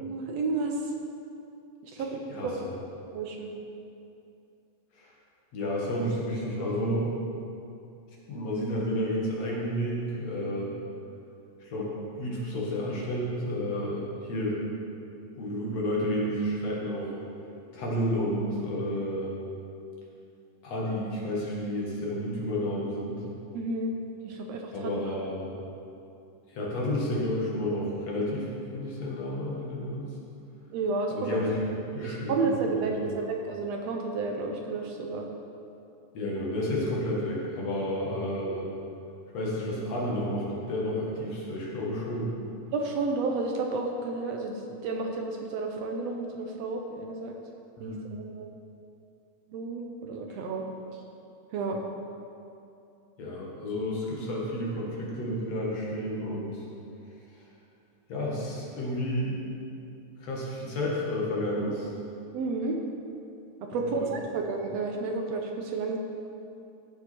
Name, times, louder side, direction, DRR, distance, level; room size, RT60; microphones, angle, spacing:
voice 1, 0.0-0.8 1.8-2.2 2.5-2.6 3.1-3.5 23.5-24.0 24.2-24.9 30.7-31.4 32.0-35.3 42.7-47.3 47.8-48.5 49.5-50.6 51.5-51.8 62.3-62.8 63.6-66.0, right 3 dB, 70° right, 2 dB, 1.8 m, -31 dB
voice 2, 2.3-2.7 5.0-5.1 5.5-7.1 8.3-10.7 11.6-11.9 12.2-14.6 15.4-17.2 17.7-19.4 20.6-23.2 24.7-25.5 26.5-30.1 31.1-31.6 31.9-33.1 36.1-38.7 39.3-42.4 47.8-48.0 53.2-56.6 58.1-59.4 60.2-61.9 63.7-64.1, equal, 60° left, -5 dB, 3.0 m, -31 dB
15.0 x 7.2 x 4.5 m, 2.7 s
omnidirectional pair, 3.3 m